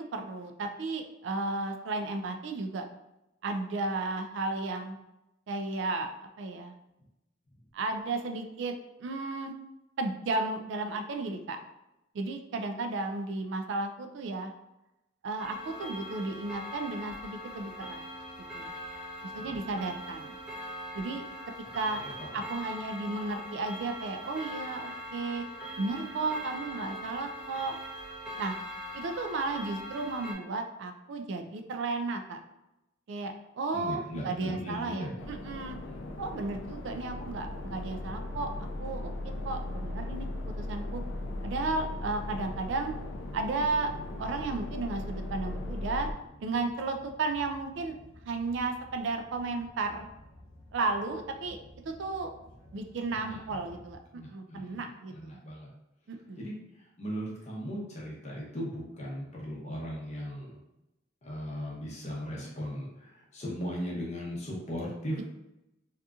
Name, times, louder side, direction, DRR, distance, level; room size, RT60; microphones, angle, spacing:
voice 1, 0.0-2.8 3.4-5.0 5.5-6.1 6.4-6.7 7.7-9.5 10.0-11.6 12.1-14.5 15.2-18.1 18.5-18.7 19.2-20.4 20.9-21.2 21.7-22.0 22.3-25.5 25.8-27.8 28.4-28.5 28.9-32.4 33.1-35.8 36.2-38.5 38.8-39.1 39.4-41.0 41.4-42.9 43.3-46.1 46.4-48.0 48.2-50.1 50.7-51.6 51.9-52.3 52.7-55.4 56.1-56.5, right 3 dB, 65° right, 5 dB, 0.3 m, -34 dB
Clock, 15.4-30.3, equal, 5° right, 0.5 m, -41 dB
voice 2, 22.0-22.3 33.7-35.3 35.8-36.0 53.1-53.4 54.1-55.7 56.4-56.6 57.0-60.6 61.2-65.2, equal, 35° left, -4 dB, 0.7 m, -38 dB
sound 1, 35.2-46.1, left 1 dB, 70° left, 0.3 m, -38 dB
sound 2, 36.5-54.0, left 1 dB, 85° left, 0.7 m, -53 dB
2.8 x 2.4 x 2.3 m, 0.91 s
head